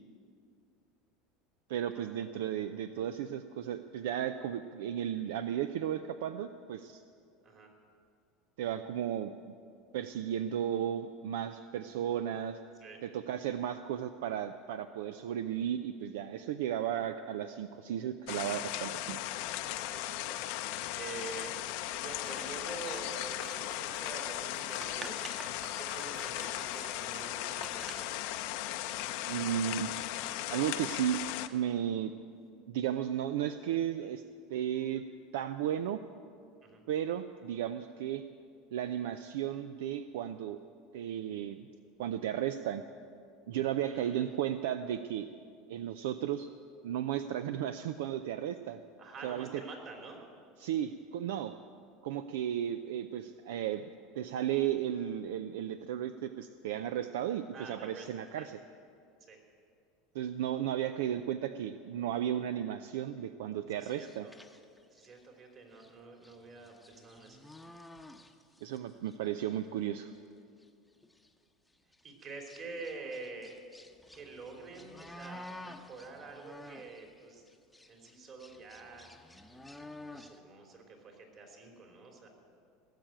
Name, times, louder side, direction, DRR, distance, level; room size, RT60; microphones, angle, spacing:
voice 1, 1.7-7.0 8.6-9.3 9.9-12.6 13.0-19.2 29.3-29.9 30.5-31.2 31.5-32.1 32.7-34.2 34.5-35.0 35.3-36.0 36.9-38.2 38.7-40.6 40.9-41.7 42.0-42.8 43.5-45.3 45.7-46.5 46.8-48.8 49.2-49.6 50.6-51.6 52.0-53.9 54.2-58.6 60.1-64.3 68.6-70.1, right 10 dB, 85° right, 11 dB, 0.5 m, -34 dB
sound 1, 18.3-31.5, left 14 dB, 70° left, 0.6 m, -37 dB
voice 2, 19.6-21.5 21.8-25.2 25.8-28.2 36.6-36.8 43.8-44.3 49.0-50.2 57.5-58.1 58.4-58.5 59.3-59.4 63.7-64.3 64.9-67.4 72.0-73.5 74.1-77.4 77.9-79.4 80.1-82.3, right 3 dB, 45° right, 2 dB, 3.2 m, -47 dB
Scissors, 22.1-28.3, right 5 dB, 25° right, 0.5 m, -50 dB
sound 2, 63.9-65.2 65.7-65.9 66.2-68.8 69.1-69.6 70.1-70.2 70.6-70.7 71.0-71.3 71.9-77.1 77.5-80.4, left 1 dB, 5° left, 0.9 m, -51 dB
18.0 x 7.5 x 9.0 m, 2.3 s
supercardioid pair, 110°, 0 cm